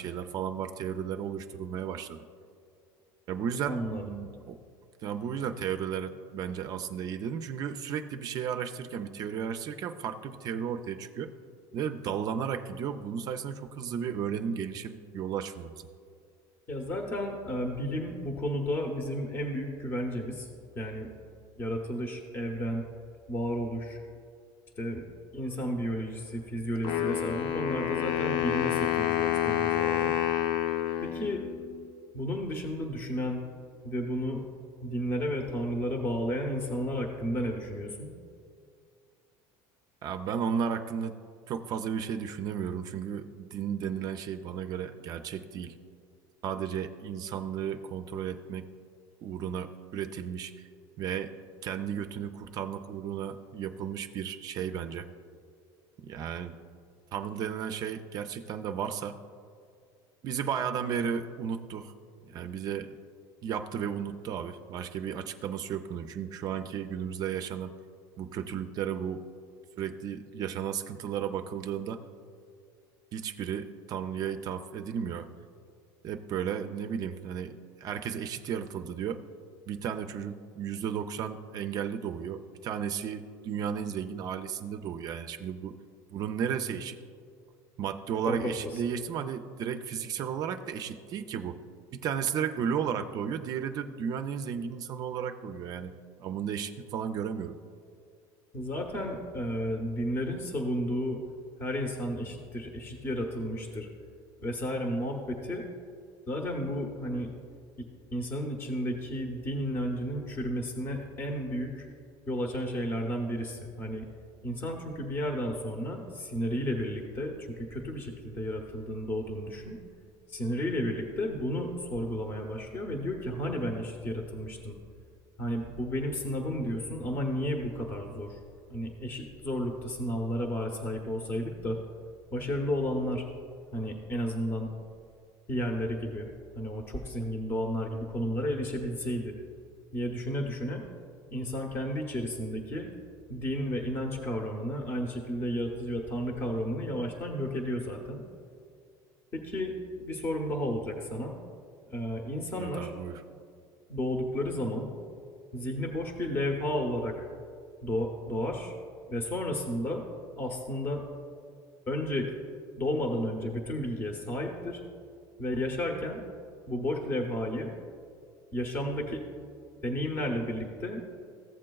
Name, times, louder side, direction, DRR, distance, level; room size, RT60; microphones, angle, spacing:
voice 1, 0.0-2.2 3.3-4.6 5.0-11.3 11.7-15.9 40.0-41.2 41.5-45.7 46.4-48.7 49.2-50.7 51.0-51.3 51.6-55.1 56.0-56.6 57.1-59.2 60.2-61.9 62.3-62.9 63.4-67.7 68.2-69.2 69.8-72.0 73.1-75.3 76.0-79.2 79.7-85.8 86.1-87.0 87.8-91.6 91.9-95.9 96.2-97.6 152.6-153.2, right 8 dB, 40° right, 8 dB, 0.4 m, -34 dB
voice 2, 3.6-4.1 16.7-20.5 20.8-21.1 21.6-22.8 23.3-24.0 24.8-25.0 25.3-30.1 31.0-31.4 32.1-33.4 33.8-34.4 34.8-38.1 88.2-88.8 98.5-101.2 101.6-103.9 104.4-105.6 106.3-107.3 108.1-111.9 112.3-114.1 114.4-119.8 120.3-124.7 125.4-128.4 128.7-131.8 132.3-133.3 133.7-134.7 135.5-136.3 136.5-139.4 139.9-140.8 141.3-142.9 143.3-148.2 149.3-151.3 151.9-152.9 153.9-154.9 155.5-157.1 157.8-158.7 159.1-160.0 160.4-161.0 161.9-162.3 162.8-164.8 165.4-166.2 166.7-167.7 168.5-169.2 169.8-171.0, equal, 25° left, 2 dB, 0.8 m, -32 dB
Wind instrument woodwind instrument, 26.8-31.9, left 10 dB, 50° left, 0.5 m, -29 dB
15.0 x 7.4 x 2.3 m, 2.3 s
cardioid pair, 150°, 10 cm